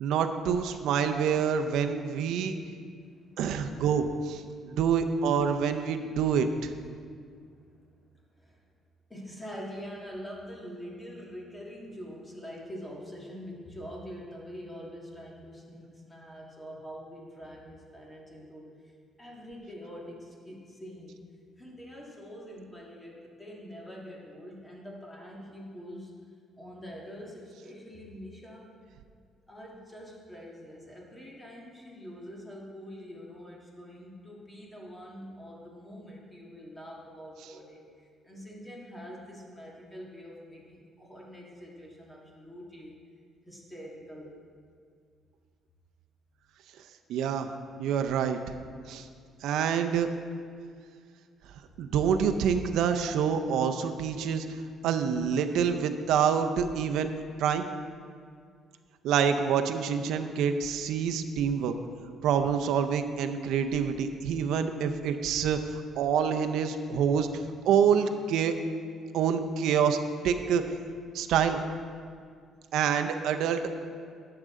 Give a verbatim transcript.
not to smile where when we go do it or when we do it. Exactly, and I love the little recurring jokes like his obsession with chocolate, the way he always trying to sneak snacks, or how he drag his parents into every chaotic sk- scene. And they are so simple yet they never get old. And the prank he pulls on the adults, especially Misha, are just priceless. Every time she loses her cool, you know, it's going to be the one of the moment you will laugh about for a day. And Sinjan has this magical way of making ordinary situation absolutely hysterical. Yeah, you are right. And don't you think the show also teaches a little without even trying? Like watching Shinchan kids sees teamwork, problem solving, and creativity, even if it's uh, all in his host old cha- own chaotic uh, style. And adult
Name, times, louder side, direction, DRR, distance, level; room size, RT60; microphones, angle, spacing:
voice 1, 0.0-2.6 3.4-4.4 4.7-6.7 47.1-47.5 47.8-48.4 48.9-49.1 49.4-50.1 51.8-54.6 54.8-57.1 57.4-57.7 59.0-61.7 62.2-68.5 69.1-70.0 70.2-70.6 71.1-71.6 72.7-73.7, right 7 dB, 80° right, 7 dB, 0.5 m, -27 dB
voice 2, 7.3-7.9 8.4-8.6 9.1-18.9 19.2-21.2 21.6-26.1 26.6-28.6 29.5-43.0 43.5-44.4 62.6-62.7, equal, 10° left, -3 dB, 1.7 m, -45 dB
11.5 x 7.8 x 3.7 m, 2.1 s
cardioid pair, 140°, 0 cm